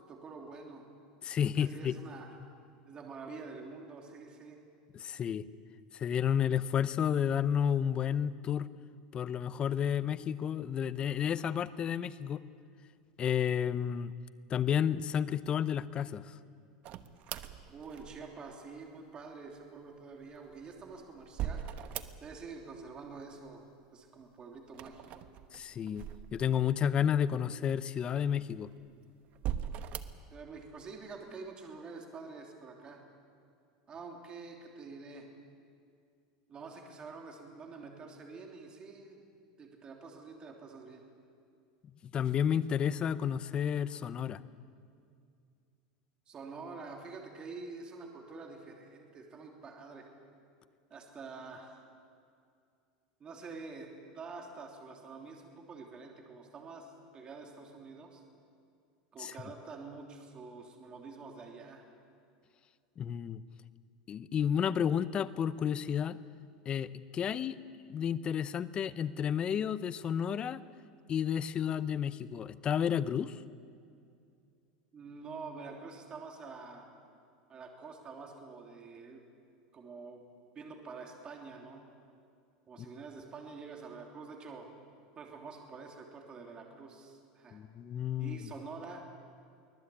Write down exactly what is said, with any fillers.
protocolo bueno. Sí, Sí, es sí, una, es la maravilla del mundo, sí, sí. sí. Se dieron el esfuerzo de darnos un buen tour por lo mejor de México, de, de- de esa parte de México. Em, también San Cristóbal de las Casas. Uh, en Chiapas, sí, muy padre ese pueblo todavía, aunque ya está más comercial, todavía siguen conservando eso, ese como pueblito mágico. Sí, yo tengo muchas ganas de conocer Ciudad de México. Ciudad de México, sí, fíjate que hay muchos lugares padres por acá. Aunque, ¿qué te diré? Lo más hay que saber dónde, dónde meterse bien y sí, de que te la pasas bien, te la pasas bien. También me interesa conocer Sonora. Sonora, fíjate que ahí es una cultura diferente, está muy padre. Hasta, no sé, da hasta su gastronomía es un poco diferente, como está más pegada a Estados Unidos, como que Sí. adaptan mucho sus modismos de allá. Mm, Y, y una pregunta por curiosidad, eh, ¿qué hay de interesante entre medio de Sonora y de Ciudad de México? ¿Está Veracruz? No, Veracruz está más a, a la costa, más como de, como viendo para España, ¿no? Como si vinieras de España, llegas a Veracruz. De hecho, fue famoso por eso, el puerto de Veracruz. Y Mm, Sonora.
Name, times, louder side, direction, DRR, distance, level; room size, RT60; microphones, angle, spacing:
voice 1, 0.1-0.9 1.5-2.4 2.9-4.6 17.7-21.6 22.2-25.2 30.3-33.0 33.9-35.3 36.5-39.2 39.6-41.0 46.3-50.1 50.9-51.8 53.2-58.2 59.1-61.9 74.9-76.9 77.5-79.2 79.7-80.3 80.5-81.8 82.7-84.7 85.2-87.6 88.2-89.1, right 4 dB, 25° right, 1 dB, 3.1 m, -47 dB
voice 2, 1.2-2.0 4.9-5.4 5.9-8.7 9.1-12.4 13.2-14.1 14.5-16.3 25.5-26.1 26.3-28.7 42.1-44.4 59.2-59.3 63.0-63.4 64.1-66.2 66.7-67.6 67.9-70.6 71.1-73.4 82.8-82.9 87.5-88.5, left 8 dB, 30° left, 15 dB, 0.7 m, -31 dB
sound 1, 16.8-18.5 20.3-22.6 22.8-23.5 24.7-26.8 27.4-27.5 28.3-28.9 29.3-30.3, right 10 dB, 45° right, 1.0 m, -40 dB
24.0 x 18.5 x 8.6 m, 2.3 s
supercardioid pair, 140°, 3 cm